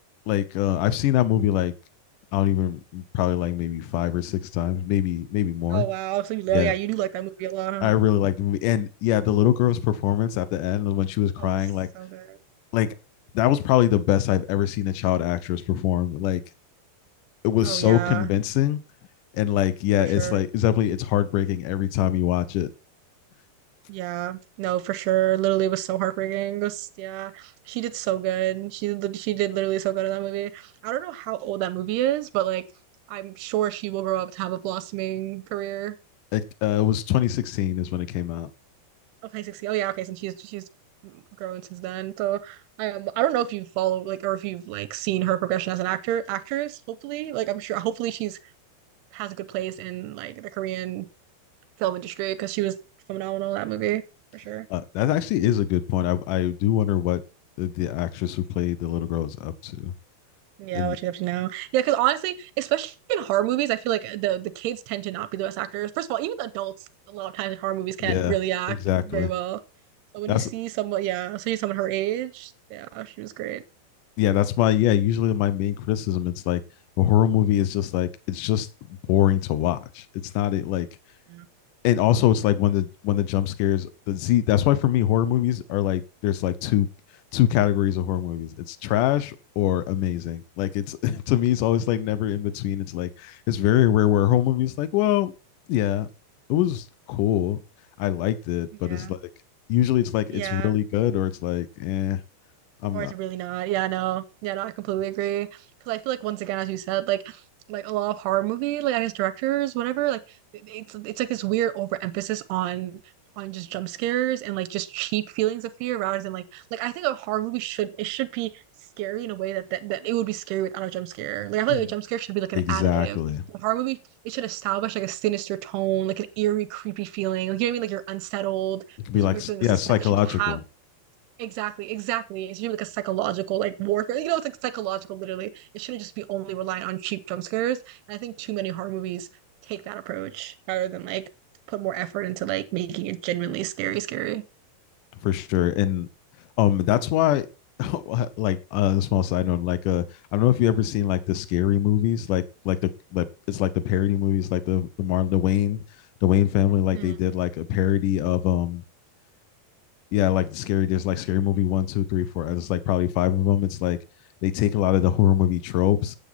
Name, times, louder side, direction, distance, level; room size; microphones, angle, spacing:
voice 1, 0.3-1.7 2.3-5.9 6.5-6.7 7.8-11.9 12.7-12.9 13.3-16.4 17.4-18.8 19.3-22.7 36.3-38.5 54.7-57.2 57.6-59.9 60.7-61.0 68.0-68.4 68.7-69.3 70.3-70.5 74.2-76.6 77.0-78.7 79.1-80.1 80.3-80.9 81.8-86.9 87.3-95.3 95.7-96.1 96.5-97.6 98.0-99.2 99.7-102.2 102.8-103.1 121.7-121.8 122.6-123.4 129.1-130.6 145.2-146.1 146.6-147.5 147.8-150.1 150.3-155.8 156.2-158.8 160.1-164.0 164.4-166.2, left 12 dB, 75° left, 2.0 m, -23 dB
voice 2, 5.7-7.9 11.4-11.6 12.0-12.4 17.6-18.3 20.0-20.4 23.9-32.6 33.1-36.0 39.3-40.6 41.0-48.4 49.1-51.1 51.8-52.8 53.1-54.0 54.3-54.7 60.6-66.7 67.1-68.8 69.1-69.6 70.1-73.6 81.3-81.5 98.8-99.1 100.3-100.7 102.9-107.4 107.7-110.4 110.6-113.0 113.4-118.6 119.0-123.2 123.5-124.0 124.3-129.7 130.0-130.6 131.4-139.3 139.7-141.2 141.7-144.4 156.9-157.2, right 14 dB, 90° right, 2.8 m, -28 dB
8.9 x 8.3 x 5.8 m
omnidirectional pair, 4.7 m